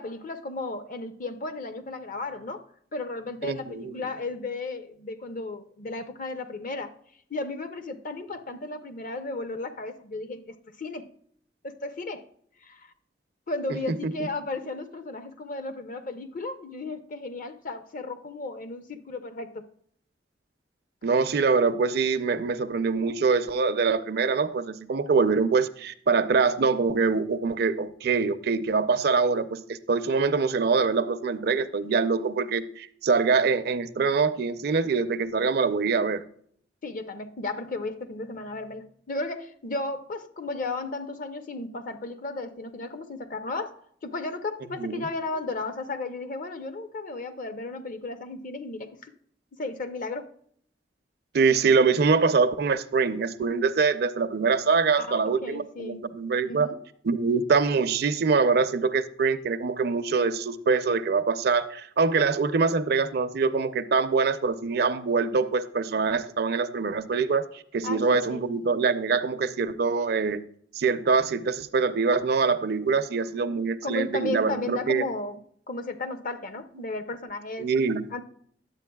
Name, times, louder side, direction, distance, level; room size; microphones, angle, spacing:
voice 1, 0.0-2.6 2.9-6.9 7.3-11.1 11.6-12.2 12.6-12.9 13.5-19.7 36.8-49.1 49.6-50.3 55.0-56.1 56.5-56.8 67.8-68.4 72.8-72.9 73.1-75.4 75.7-77.7 78.1-78.2, left 2 dB, 50° left, 0.7 m, -34 dB
voice 2, 3.4-3.9 13.9-14.1 21.0-36.2 44.8-45.1 51.3-56.7 57.0-67.5 67.7-70.4 70.8-75.1 77.6-78.1, right 4 dB, 60° right, 0.5 m, -24 dB
10.5 x 7.7 x 2.3 m
head